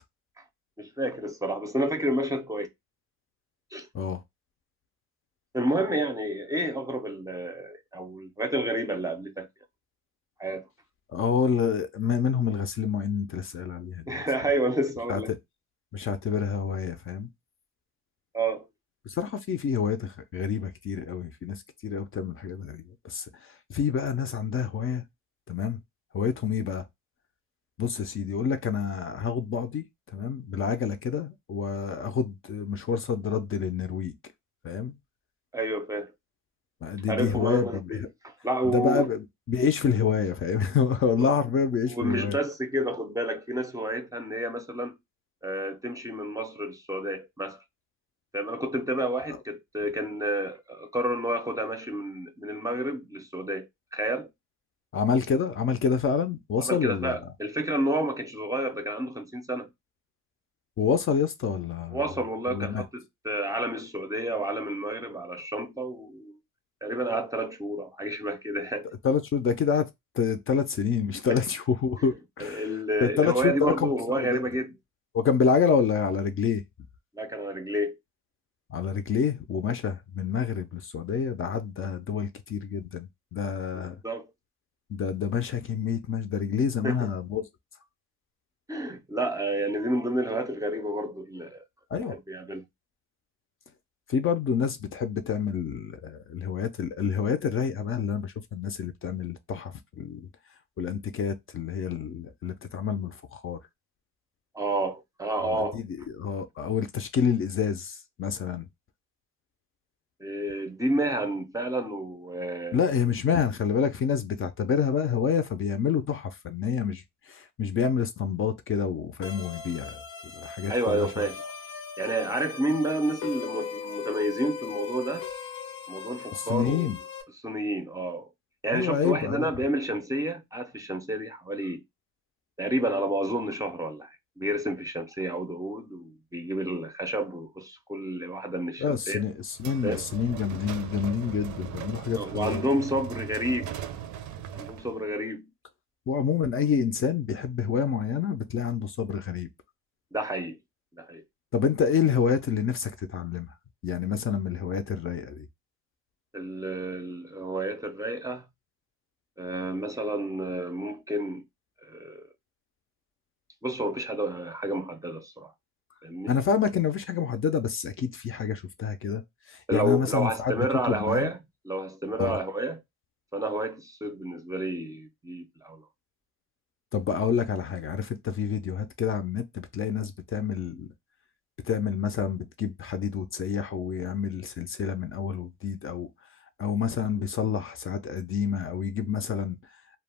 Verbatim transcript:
مش فاكر الصراحة، بس أنا فاكر المشهد كويس. اه. المهم يعني إيه أغرب ال أو الحاجات الغريبة اللي قابلتك يعني في حياتك؟ هو ال- ما- منهم الغسيل المواعين اللي انت لسه قايل عليها دي بصراحة. أيوه لسه مش هاقول لك. هعت... مش هعتبرها هواية، فاهم؟ آه. بصراحة في في هوايات غ- غريبة كتير قوي، في ناس كتير قوي بتعمل حاجات غريبة، بس في بقى ناس عندها هواية. تمام. هوايتهم ايه بقى؟ بص يا سيدي، يقول لك انا هاخد بعضي تمام بالعجلة كده واخد مشوار صد رد للنرويج. فاهم؟ أيوه فاهم. دي دي عارفهم هواية. أنا الناس دي. لأ ده بقى و ب- بيعيش في الهواية، فاهم؟ والله حرفيا بيعيش في ومش الهواية. بس كده، خُد بالك في ناس هوايتها إن هي مثلًا آآ تمشي من مصر للسعودية مثلًا. فاهم، أنا كنت متابع واحد كانت كان آه، قرر إن هو ياخدها ماشي من من المغرب للسعودية، تخيل؟ عمل كده عمل كده فعلا عمل وصل كده فعلًا، ولا؟ الفكرة إن هو ما كانش صغير، ده كان عنده خمسين سنة. وصل يا اسطى ولا؟ وصل والله، ولا كان حاطط مات؟ آه، علم السعودية وعلم المغرب على الشنطة، وتقريبًا قعد ثلاث شهور أو حاجة شبه كده يعني. ثلاث شهور؟ ده كده قعد ثلاث سنين مش ثلاث شهور. ال ده ثلاث الهواية شهور، دي ده برضه رقم هواية قصير غريبة جدا. جدًا. هو كان بالعجلة ولا على رجليه؟ لأ كان على رجليه. على رجليه ومشى من المغرب للسعودية، ده عدى دول كتير جدا ده. بالضبط. ده ده مشى كمية مشي، ده رجليه زمانها باظت. لأ يعني دي من ضمن الهوايات الغريبة برضه اللي الواحد ايوه. بيعملها. في برضه ناس بتحب تعمل آه، الهوايات الهوايات الرايقة بقى اللي انا بشوفها، الناس اللي بتعمل التحف ال- والانتيكات اللي هي ال- اللي بتتعمل من الفخار. آه، آه، دي, آه. دي اه او التشكيل الازاز مثلا. آآ دي مهن فعلًا و لا هي مش مهن، خلي بالك، في ناس بتعتبرها بقى هواية فبيعملوا تحف فنية، مش مش بيعمل اسطمبات كده وفاهم ويبيع حاجات أيوه، كلها أيوه شبه. فاهم. يعني عارف مين بقى الناس اللي مت متميزين في الموضوع ده؟ موضوع الفخار و الصينيين. الصينيين آه. يعني ايوه، شُفت عيب واحد أنا عيب. بيعمل شمسية، قعد في الشمسية دي حوالي تقريبًا على ما أظن شهر والّا حاجة، بيرسم في الشمسية عود عود، وبيجيب الخشب ويقص كل واحدة من لا الشمسية. الصينيين الصينيين ف الصينيين جامدين جامدين جدا، بيعملوا حاجات حلوة أوي. وعندهم صبر غريب، عندهم صبر غريب. وعموما أي إنسان بيحب هواية معينة بتلاقي عنده صبر غريب. ده حقيقي، ده حقيقي. طب أنت إيه الهوايات اللي نفسك تتعلمها؟ يعني مثلا من الهوايات الرايقة دي. ال الهوايات الرايقة آآ مثلًا آه، ممكن آآ بُص هو ما فيش حاجة حاجة محددة الصراحة، أنا فاهمني؟ فاهمك إن مفيش حاجة محددة، بس أكيد في حاجة شفتها كده. يعني أنا لو لو مثلا ساعات هاستمر على بتطلب معايا. هواية لو هاستمر على آه. هواية، فأنا هواية الصيد بالنسبة لي دي في الأولى. طب بقى اقول لك على حاجه، عارف انت في فيديوهات كده على النت بتلاقي ناس بتعمل بتعمل مثلا بتجيب حديد وتسيح ويعمل سلسله من اول وجديد، او او مثلا بيصلح ساعات قديمه، او يجيب مثلا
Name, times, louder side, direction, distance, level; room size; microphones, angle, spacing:
voice 1, 0.8-2.7 3.7-3.9 5.5-9.5 10.4-10.6 14.1-15.3 16.0-16.1 18.3-18.7 35.5-36.1 37.1-39.1 41.2-41.3 41.7-45.0 45.4-47.6 48.3-54.3 56.6-59.7 61.9-66.4 66.8-68.9 71.3-71.4 72.0-72.1 72.4-74.7 77.1-78.0 83.7-84.3 86.8-87.1 88.7-91.6 92.0-92.7 104.5-105.8 110.2-112.8 120.7-121.4 122.0-125.3 125.9-126.9 127.4-128.3 128.6-131.8 132.6-139.2 139.8-140.0 142.1-143.7 144.5-145.5 150.1-150.6 151.0-151.2 156.3-158.4 159.4-161.4 161.8-162.3 163.6-165.5 166.0-166.3 169.7-171.4 171.6-172.8 173.3-175.8, right 1 dB, 10° right, 0.5 m, -30 dB
voice 2, 11.1-14.2 15.1-15.4 15.9-17.3 19.1-25.0 25.5-25.8 26.1-26.8 27.8-29.8 30.1-34.1 34.6-34.9 36.8-38.1 38.7-42.4 54.9-57.2 60.8-62.0 62.5-62.9 69.0-69.9 70.1-72.7 73.0-73.9 74.2-74.4 75.1-76.6 78.7-84.0 84.9-87.4 91.9-92.1 94.1-100.3 100.8-103.6 105.4-108.6 112.7-120.0 120.3-121.1 126.3-127.0 128.7-129.5 138.8-142.6 146.1-149.5 151.5-153.5 153.8-155.5 166.3-169.2 169.5-171.3 172.2-172.4 176.9-180.9 181.6-186.1 186.6-189.6, left 7 dB, 45° left, 0.4 m, -28 dB
sound 1, 119.2-127.2, left 6 dB, 85° left, 0.6 m, -39 dB
sound 2, 139.5-145.0, right 9 dB, 75° right, 0.5 m, -38 dB
2.2 x 2.1 x 3.4 m
cardioid pair, 90°, 30 cm